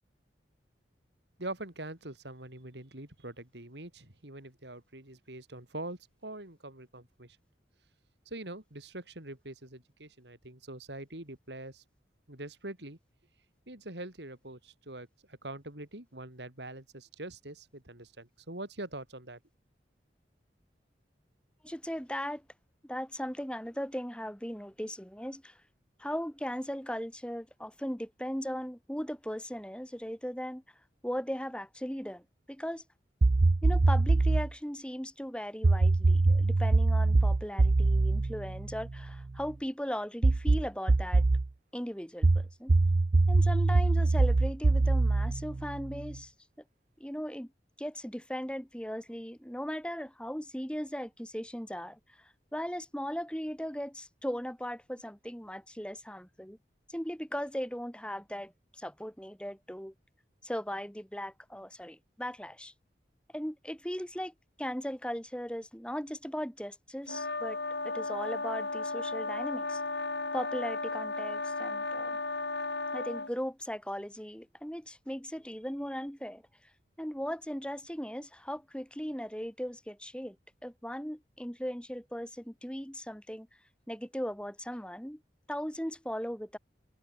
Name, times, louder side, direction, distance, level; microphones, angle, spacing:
voice 1, 1.4-7.4 8.3-11.8 12.3-13.0 13.7-19.4, right 2 dB, 75° right, 4.4 m, -44 dB
voice 2, 21.6-22.4 22.8-25.6 26.0-30.6 31.0-32.2 32.5-32.8 33.6-41.2 41.7-42.7 43.3-46.3 47.0-47.5 47.8-56.6 56.9-59.9 60.4-62.7 63.3-67.6 67.8-69.8 70.3-72.2 72.9-76.4 77.0-80.4 80.6-83.5 83.9-85.2 85.5-86.6, equal, 5° left, 3.0 m, -38 dB
sound 1, 33.2-34.5 35.6-39.3 40.2-41.5 42.2-46.2, right 3 dB, 45° right, 0.5 m, -24 dB
sound 2, 67.1-73.3, left 3 dB, 75° left, 5.4 m, -34 dB
head